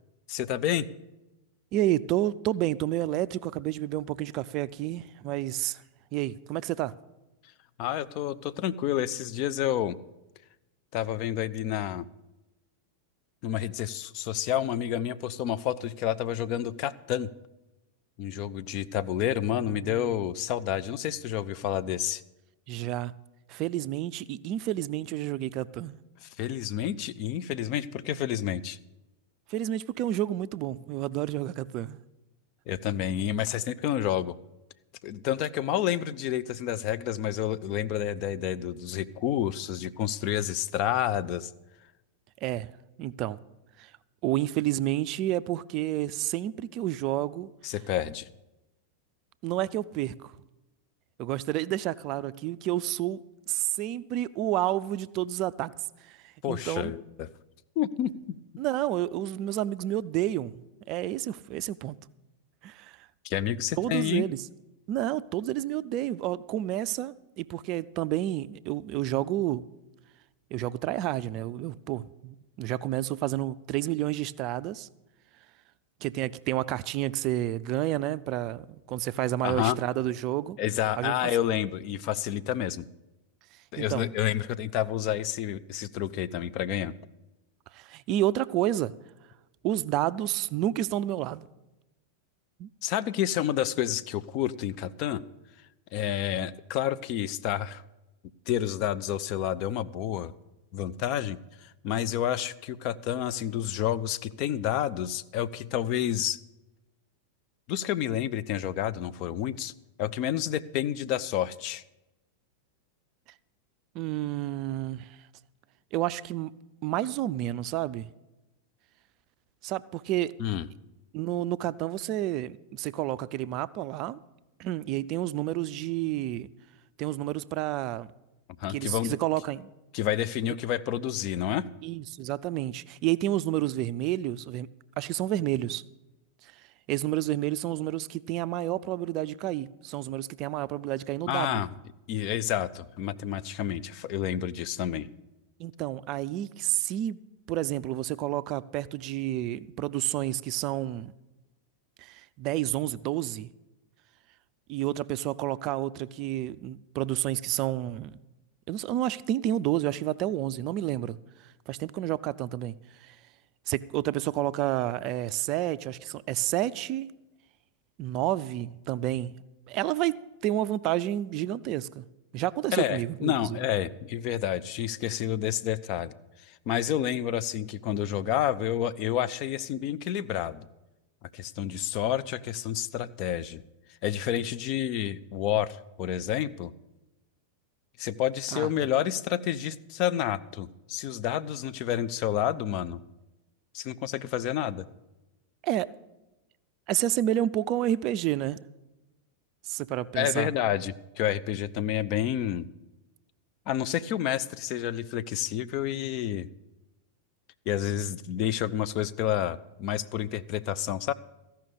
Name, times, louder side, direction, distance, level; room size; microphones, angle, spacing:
voice 1, 0.3-0.9 7.8-10.0 10.9-12.0 13.4-17.3 18.2-22.2 26.4-28.8 32.7-34.4 35.0-41.5 47.6-48.3 56.4-57.3 57.8-58.1 63.2-64.3 79.4-79.8 80.6-82.9 83.7-86.9 92.8-95.2 95.9-97.8 98.5-100.3 100.7-106.4 107.7-109.7 110.0-111.8 120.4-120.7 128.6-129.2 129.9-131.7 141.3-141.7 142.1-145.1 172.7-176.1 176.5-180.7 181.3-183.6 184.0-186.7 188.0-193.0 193.7-194.9 200.1-202.7 203.7-206.5 207.7-211.1, left 11 dB, 40° left, 0.4 m, -29 dB
voice 2, 1.7-5.8 6.1-6.9 19.6-20.2 22.7-23.1 23.5-26.0 29.5-32.0 42.4-42.7 43.0-43.4 43.8-43.9 44.2-47.5 49.4-50.3 51.2-53.2 53.5-55.7 56.0-57.0 58.6-60.6 60.9-62.0 62.6-63.1 63.8-64.4 64.9-69.6 70.5-74.9 76.0-80.6 81.0-81.3 83.8-84.1 87.7-88.9 89.6-91.5 92.6-92.7 113.9-115.2 115.9-116.5 116.8-118.1 119.6-120.3 121.1-124.2 124.6-126.5 127.0-128.1 128.7-129.7 131.8-134.7 135.0-135.8 136.4-141.6 145.6-147.2 147.5-151.1 152.0-153.5 154.7-158.2 158.7-163.2 163.7-167.1 168.0-169.3 169.7-172.0 172.3-173.6 188.5-188.7 195.6-195.9 196.9-198.6 199.6-200.5, right 14 dB, 40° right, 0.3 m, -30 dB
14.0 x 5.7 x 8.5 m
figure-of-eight pair, 90°, 0 cm